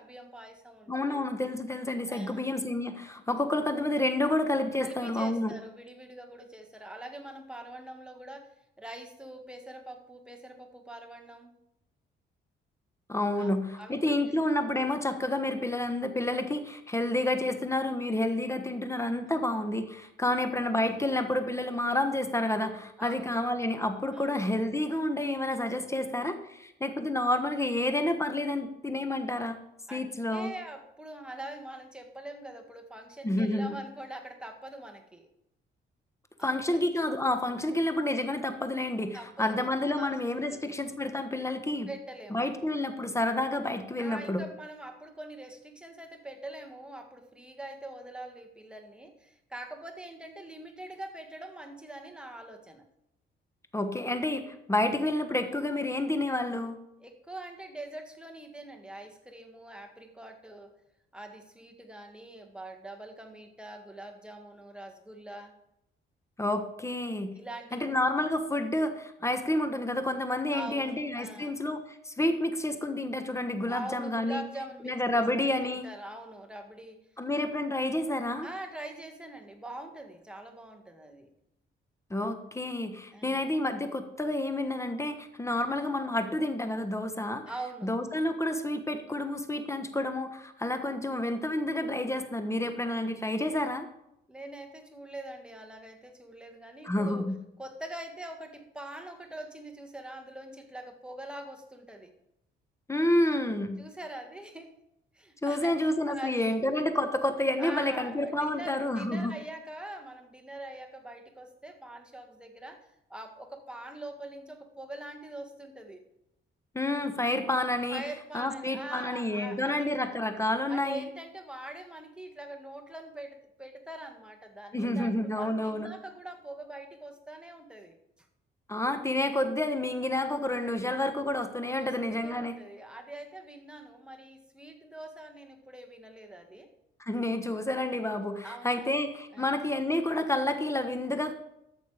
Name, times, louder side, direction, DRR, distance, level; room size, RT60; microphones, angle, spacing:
voice 1, 0.0-1.3 2.1-2.4 4.8-11.5 13.4-14.1 19.3-19.4 23.0-23.3 24.1-24.3 29.9-35.3 36.4-36.8 37.6-37.7 39.1-40.8 41.9-42.5 44.0-52.8 57.0-60.7 61.1-65.6 67.3-67.9 70.5-71.6 73.6-77.0 78.4-81.3 83.1-83.4 87.5-88.0 94.3-97.3 97.6-102.1 103.8-104.7 105.1-106.9 107.6-116.0 117.9-120.0 120.7-128.0 131.8-136.7 138.4-138.9 139.3-139.5, right 1 dB, 5° right, 4 dB, 1.7 m, -44 dB
voice 2, 0.9-5.5 13.1-29.6 29.9-30.5 33.2-33.7 36.4-41.9 42.3-44.4 53.7-56.8 66.4-67.3 67.7-74.4 74.8-75.9 77.2-78.5 82.1-87.4 87.8-93.9 96.8-97.4 102.9-103.8 105.4-109.3 116.7-118.0 118.3-121.0 124.7-125.9 128.7-132.5 137.0-141.3, left 1 dB, 15° left, 8 dB, 1.2 m, -29 dB
13.5 x 6.6 x 5.0 m, 0.83 s
cardioid pair, 90°, 20 cm